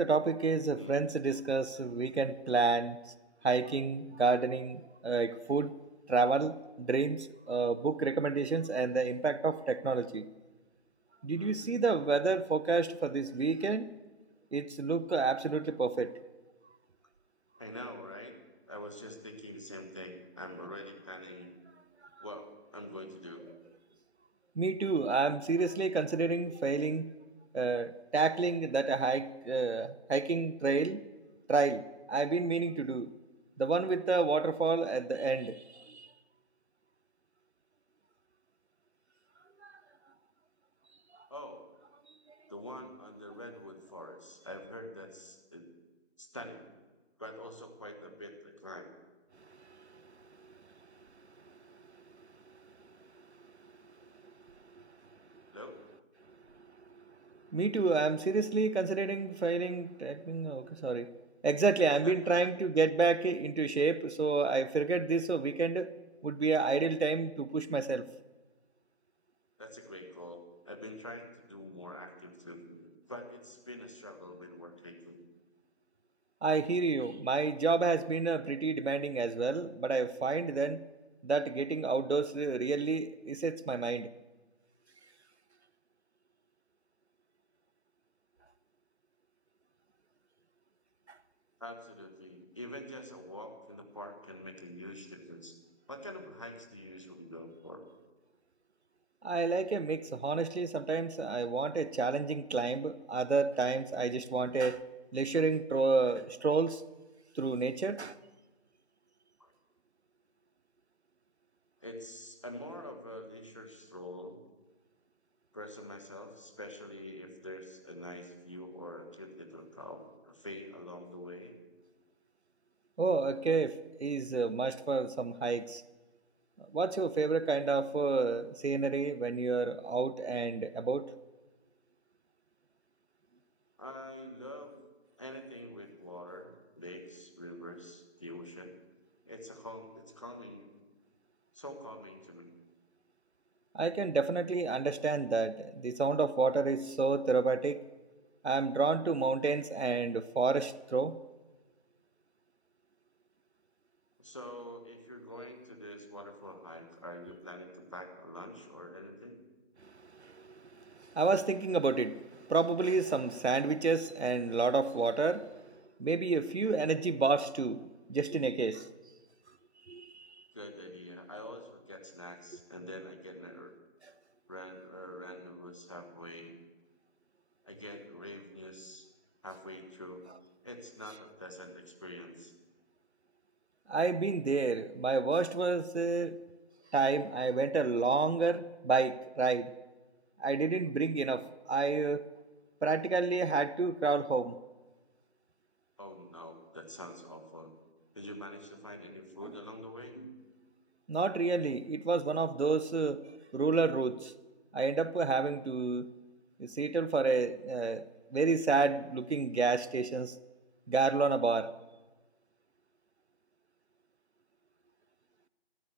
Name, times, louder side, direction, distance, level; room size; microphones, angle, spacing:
voice 1, 0.0-3.0 3.4-5.7 6.1-10.3 11.2-13.9 14.5-16.1 24.6-27.1 27.5-31.0 31.5-33.1 33.6-36.1 39.6-39.7 57.5-61.1 61.4-65.9 66.2-68.0 76.4-80.8 81.2-84.1 99.2-104.8 105.1-106.8 107.3-108.1 123.0-125.8 126.7-131.1 143.7-147.8 148.4-151.2 160.2-160.4 161.1-165.5 166.0-167.8 168.1-168.9 169.9-170.3 183.9-186.4 186.9-189.7 190.4-192.2 192.8-194.6 201.1-204.3 204.7-206.1 206.6-208.0 208.3-210.4 210.9-211.7, right 4 dB, 75° right, 0.9 m, -30 dB
voice 2, 11.3-11.6 17.6-18.4 18.7-21.5 22.2-23.5 41.3-41.7 42.5-45.7 46.2-46.7 47.2-48.9 55.5-55.8 61.9-62.7 69.6-75.2 76.5-76.6 91.6-95.6 95.9-97.8 109.4-109.5 111.8-114.4 115.5-121.5 133.8-134.8 135.2-138.7 139.2-140.7 141.5-142.6 154.2-159.4 170.5-173.7 174.5-176.6 177.6-179.1 179.4-180.2 180.6-182.5 196.0-197.7 198.1-200.3, left 1 dB, 30° left, 1.4 m, -46 dB
13.5 x 11.0 x 8.1 m
figure-of-eight pair, 175°, 34 cm